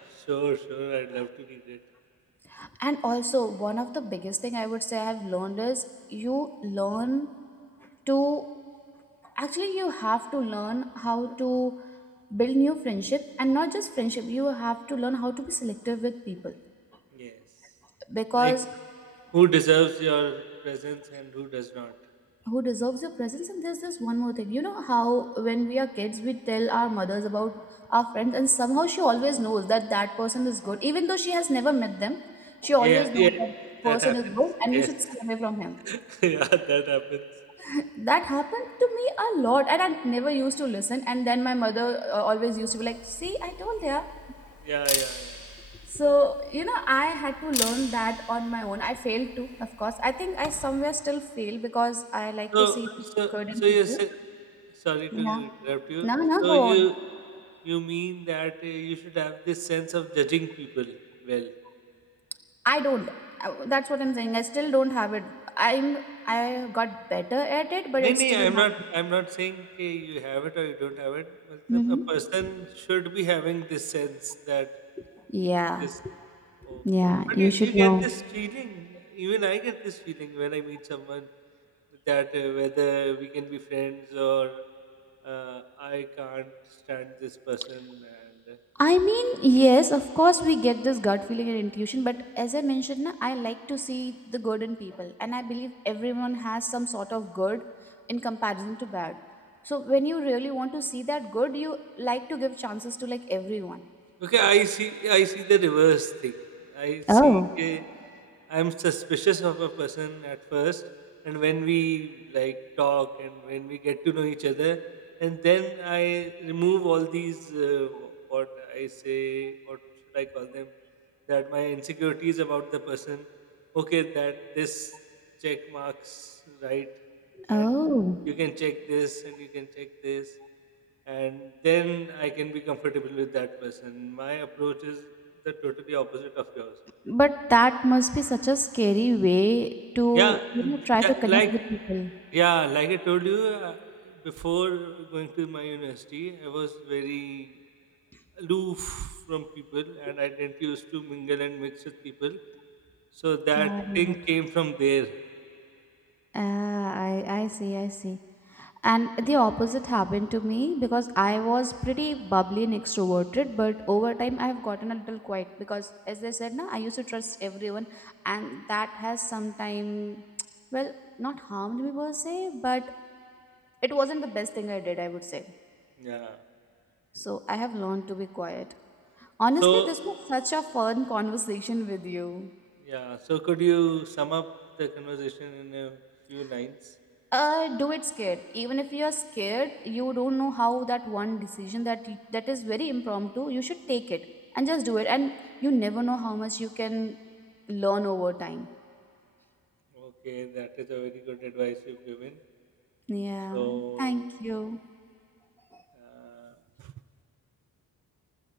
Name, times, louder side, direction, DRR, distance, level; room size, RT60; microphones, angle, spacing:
voice 1, 0.3-1.8 17.2-17.4 18.4-18.5 19.3-21.9 32.8-33.4 33.8-34.1 34.7-34.9 35.9-37.2 44.7-45.4 52.5-52.8 53.2-53.3 53.6-54.1 54.8-56.1 56.4-56.9 57.6-61.0 61.2-61.5 68.0-71.6 72.1-74.7 75.8-75.9 76.7-76.8 77.3-81.3 82.1-84.6 85.2-86.5 86.9-88.6 104.2-106.4 106.7-107.0 107.6-107.8 108.5-110.8 111.2-114.8 115.2-119.8 120.1-120.7 121.3-123.2 123.7-124.9 125.4-126.9 127.5-127.7 128.3-130.3 131.1-135.0 135.5-136.7 140.1-140.7 141.0-141.5 142.3-143.8 144.0-147.5 148.4-149.5 149.7-152.4 153.2-155.1 176.0-176.4 179.6-179.9 182.9-184.5 184.8-186.0 186.3-186.7 200.0-202.4 203.5-204.2 206.1-206.5, right 10 dB, 55° right, 13 dB, 0.5 m, -27 dB
voice 2, 2.5-5.8 6.1-7.3 8.1-8.4 9.4-11.8 12.3-16.5 18.1-18.7 22.5-27.5 27.9-33.5 33.8-35.8 37.6-44.1 45.9-52.9 53.3-53.6 53.9-54.0 55.1-55.4 56.0-56.9 62.6-63.1 63.4-68.7 71.7-72.1 72.4-72.5 75.3-75.9 76.7-78.1 88.8-97.6 98.1-99.2 99.6-103.8 107.1-107.5 127.4-128.2 137.0-139.7 139.9-141.6 141.9-142.1 153.6-154.2 156.3-158.2 158.5-170.2 170.7-170.9 171.2-172.8 173.8-175.4 177.1-178.7 179.4-182.5 186.4-186.5 187.3-194.2 194.5-197.2 197.7-198.7 203.1-204.8, right 1 dB, 5° left, 6 dB, 0.5 m, -27 dB
Camera, 42.5-50.8, left 4 dB, 65° left, 1.5 m, -37 dB
28.5 x 12.5 x 7.8 m, 2.6 s
cardioid pair, 105°, 38 cm